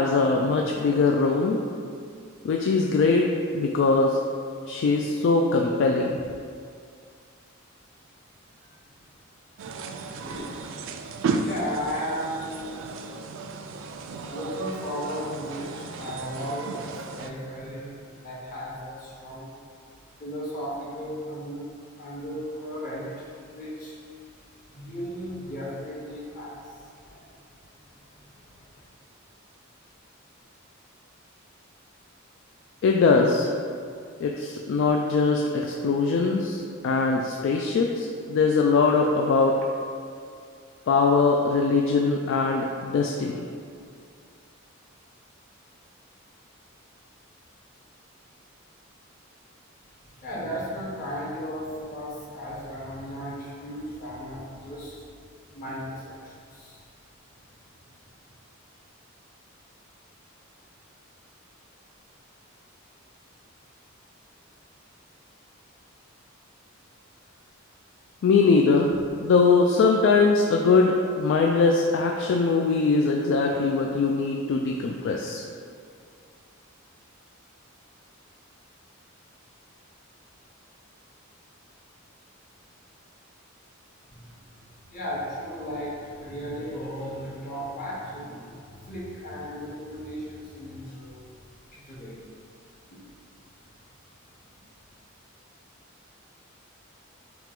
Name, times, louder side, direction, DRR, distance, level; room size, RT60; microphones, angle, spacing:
voice 1, 0.0-1.6 2.4-3.3 3.5-4.2 4.7-6.2 32.8-33.5 34.2-39.6 40.9-43.4 68.2-68.9 69.2-75.4, left 4 dB, 60° left, 1 dB, 0.3 m, -22 dB
voice 2, 9.6-10.8 11.4-12.7 14.3-19.5 20.2-21.7 22.0-24.0 24.7-27.3 28.1-28.9 50.0-55.0 55.5-56.8 84.1-91.2 91.7-92.2 92.9-93.0, equal, 45° left, -6 dB, 1.2 m, -36 dB
sound 1, 9.6-17.3, right 4 dB, 65° right, 0.3 m, -34 dB
6.0 x 2.4 x 3.6 m, 2.3 s
head